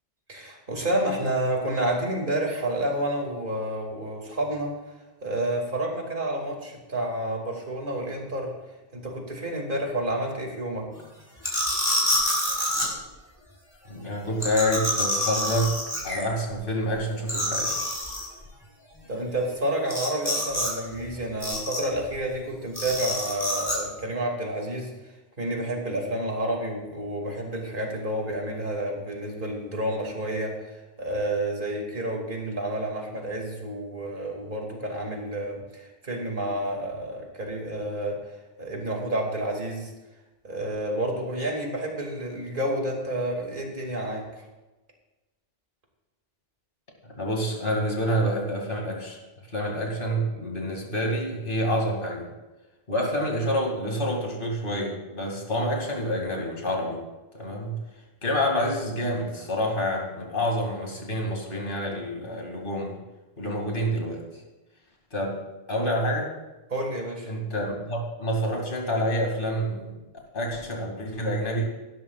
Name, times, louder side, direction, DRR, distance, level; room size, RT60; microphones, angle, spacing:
voice 1, 0.3-5.0 5.2-8.5 8.9-10.9 19.1-39.9 40.4-44.2 66.7-67.3, right 1 dB, 55° right, 1 dB, 2.5 m, -30 dB
sound 1, 11.4-12.9 14.4-16.2 16.6-16.7 16.9-17.0 17.3-18.3 19.9-20.7 21.0-22.0 22.8-23.8, equal, 20° left, 4.2 m, -27 dB
voice 2, 13.9-15.8 16.0-17.9 47.0-49.2 49.5-52.3 52.9-57.0 57.3-57.8 58.2-63.0 63.4-64.2 65.1-65.4 65.7-66.3 67.3-70.0 70.3-71.6, equal, 55° left, 0 dB, 2.7 m, -28 dB
17.5 x 12.5 x 2.4 m, 1.1 s
omnidirectional pair, 1.1 m